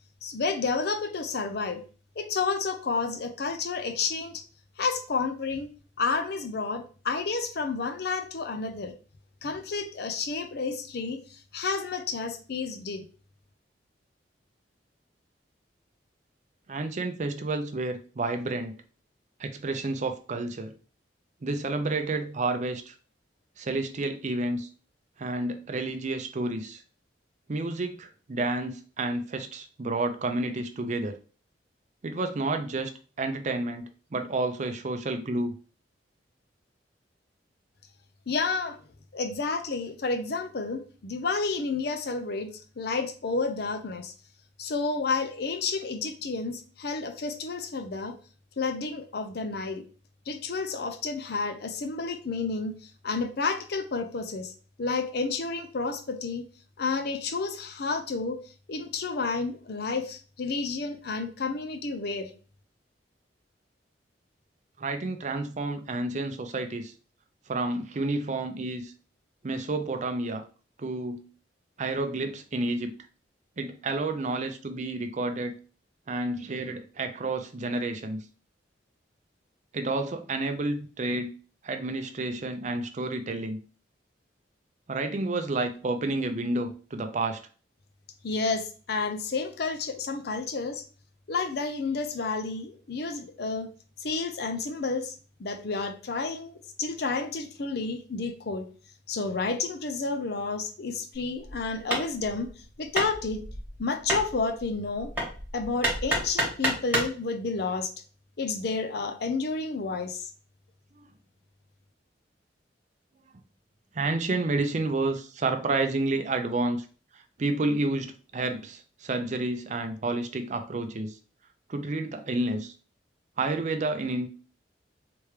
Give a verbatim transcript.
were developed to survive. It's also caused a cultural exchange as conquering armies brought ideas from one land to another. Conflict uh, shaped history as much as peace did. Ancient festivals were vibrant expressions of culture. They celebrated harvest, celestial events, and religious stories. Music, dance, and fests brought communities together. It was not just entertainment but also a social glue. Yeah, exactly. For example, Diwali in India celebrates lights over darkness. So, while ancient Egyptians held festivals for the flooding of the Nile, rituals often had a symbolic meaning and a practical purposes like ensuring prosperity, and it shows how to intertwine life, religion, and community were. Writing transformed ancient societies from cuneiform is Mesopotamia to hieroglyphs in Egypt. It allowed knowledge to be recorded and shared across generations. It also enabled trade, administration, and storytelling. Writing was like opening a window to the past. Yes, and same culture, some cultures like the Indus Valley used uh, seals and symbols that we are trying, still trying to fully decode. So, writing preserved laws, history, and a wisdom. Without it, much of what we know about ancient people would be lost. It's their uh, enduring voice. Ancient medicine was surprisingly advanced. People used herbs, surgeries, and holistic approaches to treat the illness. Ayurveda in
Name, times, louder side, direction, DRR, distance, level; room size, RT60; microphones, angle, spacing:
voice 1, 0.2-1.8 2.2-4.4 4.8-5.7 6.0-8.9 9.4-13.1 38.3-38.8 39.1-44.1 44.6-48.1 48.6-49.8 50.3-54.5 54.8-56.4 56.8-58.4 58.7-62.3 88.2-90.8 91.3-93.7 94.0-95.1 95.4-98.7 99.1-102.5 102.8-103.4 103.8-105.1 105.5-107.9 108.4-110.3, left 4 dB, 60° left, 7 dB, 0.6 m, -30 dB
voice 2, 16.7-18.8 19.4-20.7 21.4-22.9 23.6-24.7 25.2-26.8 27.5-31.2 32.0-32.9 33.2-35.5 64.8-66.9 67.5-68.9 69.4-70.4 70.8-71.3 71.8-72.9 73.6-75.6 76.1-78.2 79.7-81.3 81.6-83.6 84.9-87.4 111.0-111.1 113.9-116.9 117.1-121.2 121.7-122.7 123.4-124.3, right 2 dB, 40° right, 7 dB, 0.5 m, -30 dB
Hammer, 101.1-107.2, right 1 dB, 10° right, 1.7 m, -31 dB
3.4 x 3.2 x 3.2 m, 0.37 s
head